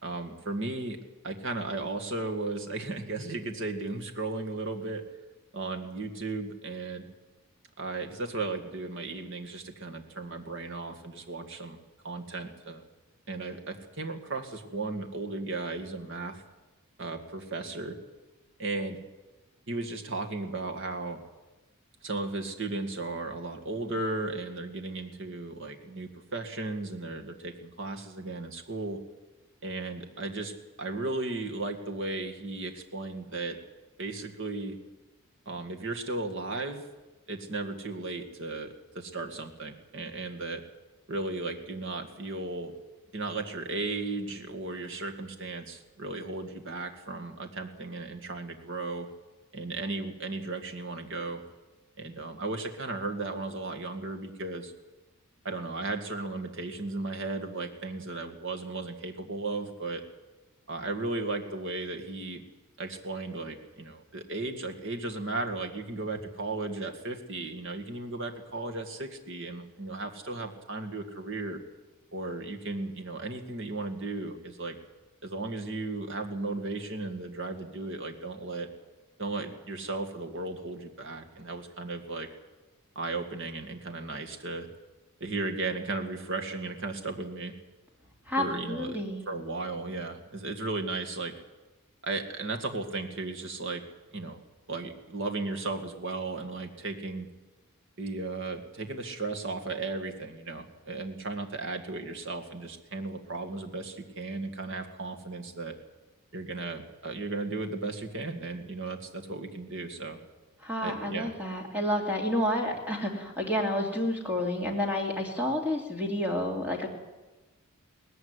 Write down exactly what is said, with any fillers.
Um, for me, I kinda I also was, I I guess you could say doom scrolling a little bit on YouTube, and I 'cause that's what I like to do in my evenings just to kinda turn my brain off and just watch some content, uh, and I I came across this one older guy, he's a math, uh, professor, and he was just talking about how some of his students are a lot older and they're getting into like new professions and they're they're taking classes again in school. And I just I really like the way he explained that basically um, if you're still alive, it's never too late to to start something, and, and that really like do not feel do not let your age or your circumstance really hold you back from attempting and, and trying to grow in any any direction you want to go. And um, I wish I kind of heard that when I was a lot younger because I don't know, I had certain limitations in my head of like things that I was and wasn't capable of, but uh, I really liked the way that he explained like, you know, the age, like age doesn't matter. Like you can go back to college at fifty, you know, you can even go back to college at sixty and, you know, have still have time to do a career, or you can, you know, anything that you want to do is like, as long as you have the motivation and the drive to do it, like don't let don't let yourself or the world hold you back. And that was kind of like eye opening and, and kind of nice to to hear again and kind of refreshing, and it kind of stuck with me for you know for Absolutely. a while. Yeah, it's, it's really nice. Like I and that's a whole thing too. It's just like you know like loving yourself as well and like taking the uh taking the stress off of everything, you know, and try not to add to it yourself and just handle the problems the best you can and kind of have confidence that you're gonna uh, you're gonna do it the best you can, and you know that's that's what we can do. So Hi, I I yeah. love that. I love that. You know what? Again, I was doom scrolling and then I, I saw this video, like a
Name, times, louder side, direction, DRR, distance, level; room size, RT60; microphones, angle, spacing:
voice 1, 0.0-1.0 1.2-5.0 5.5-7.1 7.8-11.8 12.0-12.8 13.3-16.4 17.0-18.0 18.6-19.0 19.7-21.2 22.0-29.0 29.6-30.5 30.8-33.6 34.0-34.8 35.5-36.9 37.3-40.6 41.1-42.7 43.1-49.1 49.5-51.4 52.0-54.7 55.4-60.0 60.7-62.4 62.8-71.6 72.1-74.8 75.2-78.7 79.2-82.3 83.0-84.7 85.2-87.5 88.4-89.0 89.3-91.4 92.0-93.8 94.1-94.4 94.7-97.3 98.0-105.7 106.3-110.2 110.8-111.3 112.7-112.8, right 2 dB, 60° right, 4 dB, 2.1 m, -35 dB
voice 2, 88.3-89.2 110.6-116.9, left 1 dB, 10° right, 0 dB, 2.7 m, -30 dB
18.5 x 15.0 x 9.7 m, 1.2 s
head